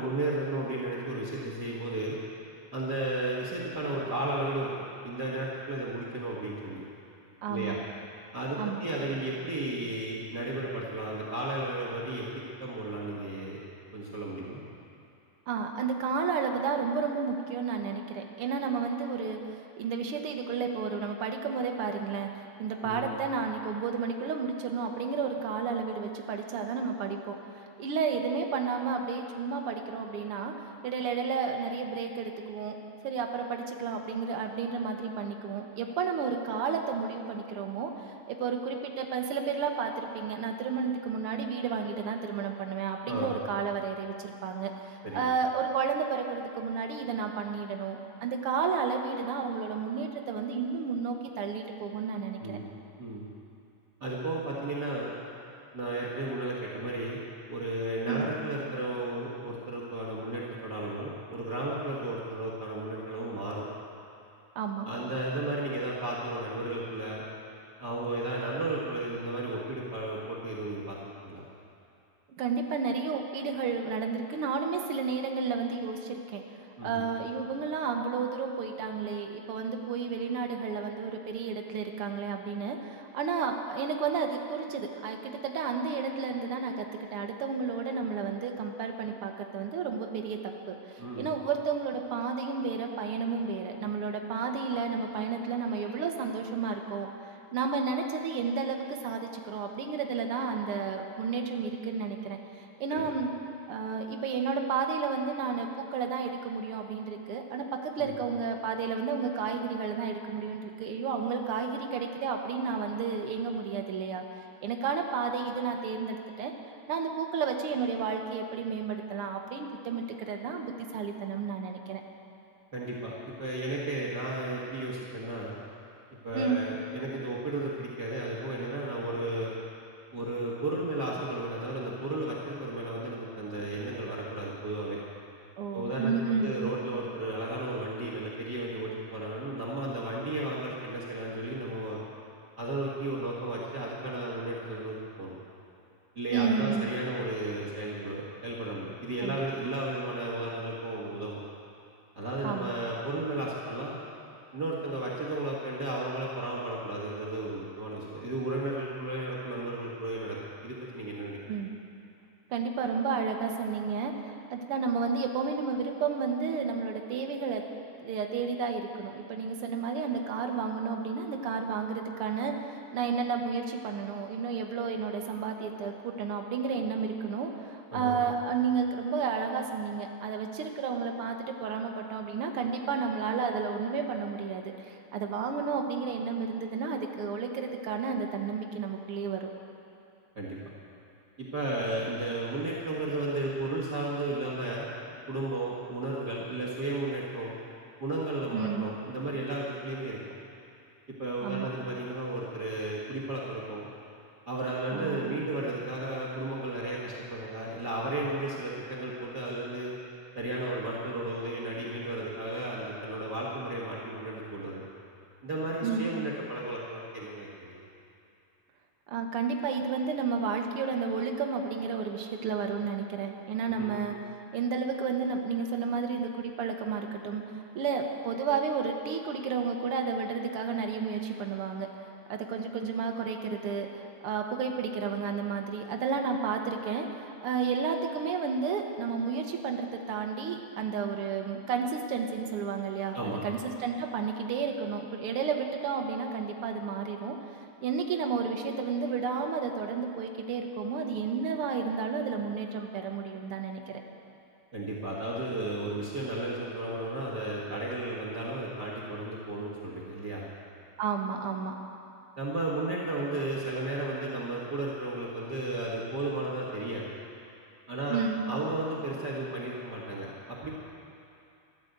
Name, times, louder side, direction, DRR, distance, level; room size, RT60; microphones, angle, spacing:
voice 1, 0.0-2.2 2.7-6.8 7.5-7.8 8.3-13.6 13.9-14.6 22.8-23.1 43.1-43.3 45.0-45.2 52.4-52.6 53.0-53.3 54.0-55.1 55.7-57.2 57.5-63.7 64.9-67.2 67.8-71.0 71.2-71.4 76.8-77.0 91.0-91.3 102.9-103.1 108.0-108.1 122.7-125.6 126.1-129.5 130.1-135.0 135.7-142.0 142.6-145.4 146.2-151.4 152.2-154.0 154.5-161.4 177.9-178.2 190.4-190.6 191.4-197.5 198.0-200.2 201.1-203.8 204.5-209.9 210.4-214.8 215.4-217.8 223.8-223.9 243.1-243.4 254.7-260.5 262.4-267.1 267.9-268.2 268.5-270.7, right 2 dB, 40° right, -4 dB, 1.8 m, -34 dB
voice 2, 7.4-7.8 8.6-8.8 15.5-19.4 19.8-32.8 33.0-52.6 58.1-58.3 64.5-64.9 72.3-76.4 76.8-103.3 103.7-114.2 114.6-116.5 116.9-122.0 126.3-126.6 135.6-136.5 146.3-146.9 149.2-149.4 152.4-152.7 161.5-161.7 162.5-167.6 168.0-189.5 198.5-198.8 201.4-201.7 204.9-205.4 215.8-216.1 219.1-224.1 224.5-232.0 232.3-243.2 243.4-247.4 247.8-254.0 261.0-261.7 268.1-268.4, right 6 dB, 60° right, 3 dB, 1.6 m, -32 dB
14.0 x 12.5 x 8.0 m, 2.6 s
omnidirectional pair, 3.8 m